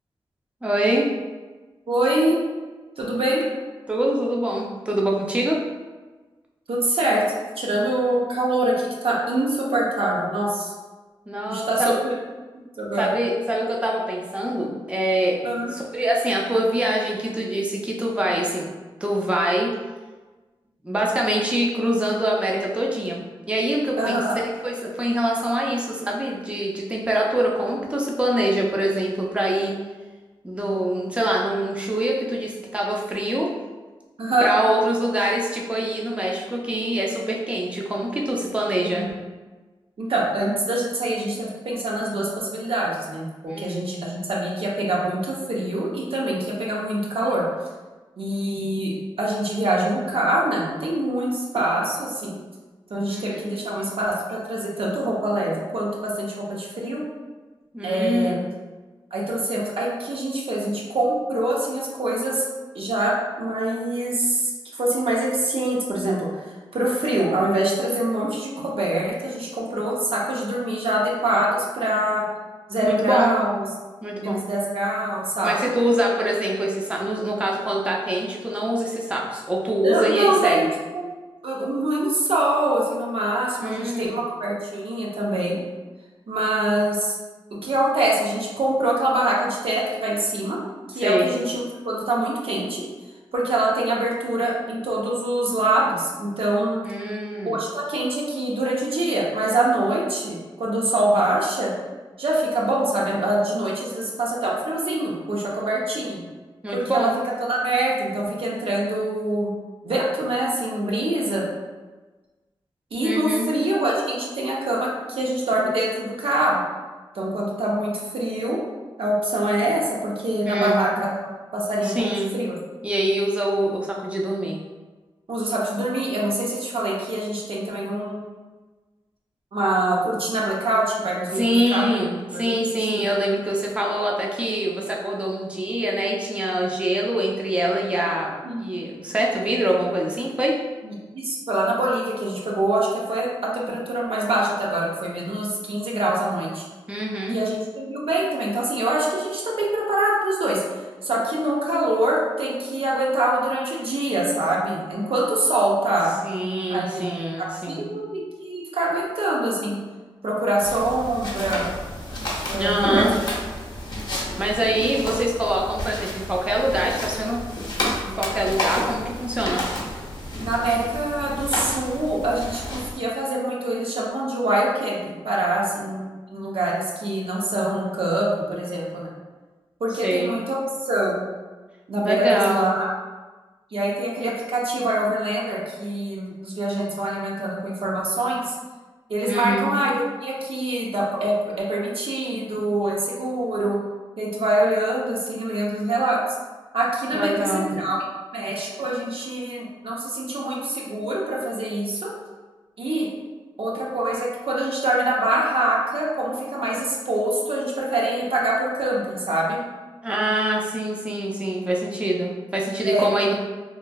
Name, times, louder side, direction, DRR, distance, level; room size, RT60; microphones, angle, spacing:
voice 1, 0.6-1.0 3.9-5.6 11.3-11.9 13.0-15.4 15.7-18.7 19.0-19.7 20.8-23.2 23.5-29.7 30.4-33.5 34.4-39.1 43.5-43.8 53.1-53.5 57.7-58.4 72.8-73.3 74.0-74.4 75.4-80.6 83.6-84.2 91.0-91.3 96.8-97.6 106.6-107.1 113.0-113.5 120.4-121.0 121.8-122.3 122.8-124.6 131.4-138.3 138.6-140.5 146.9-147.4 156.2-157.9 162.6-163.1 164.3-167.4 168.0-169.6 180.0-180.4 182.0-182.7 189.3-189.7 197.1-197.8 210.0-213.3, right 1 dB, 10° right, -2 dB, 0.5 m, -24 dB
voice 2, 1.9-2.4 3.0-3.4 6.7-10.7 11.4-11.9 12.8-13.2 15.4-15.7 24.0-24.3 34.2-34.5 38.8-39.1 40.0-47.4 48.2-52.4 52.9-57.0 57.8-58.4 59.1-62.4 62.7-72.3 72.7-73.7 74.2-75.7 79.8-80.7 80.9-81.1 81.4-85.6 86.3-87.1 87.5-90.6 90.9-92.8 93.3-96.8 97.5-101.7 102.2-106.2 106.7-107.1 107.5-109.5 109.8-111.4 112.9-116.6 117.1-118.6 119.0-121.1 121.5-122.0 122.3-122.5 125.3-128.2 129.5-131.9 132.3-133.0 138.4-138.7 140.8-143.3 143.5-146.6 147.3-150.6 151.0-156.1 156.7-157.1 157.7-159.8 160.2-161.7 162.5-163.2 170.4-179.1 179.8-181.2 181.9-182.9 183.7-188.5 189.1-193.8 194.2-196.2 196.7-198.0 198.3-202.1 202.8-203.1 203.6-209.6 212.8-213.1, right 1 dB, 70° right, -3 dB, 0.7 m, -24 dB
sound 1, 160.6-172.9, left 1 dB, 50° left, 0.6 m, -30 dB
3.0 x 2.4 x 2.2 m, 1.3 s
wide cardioid pair, 75°, 10 cm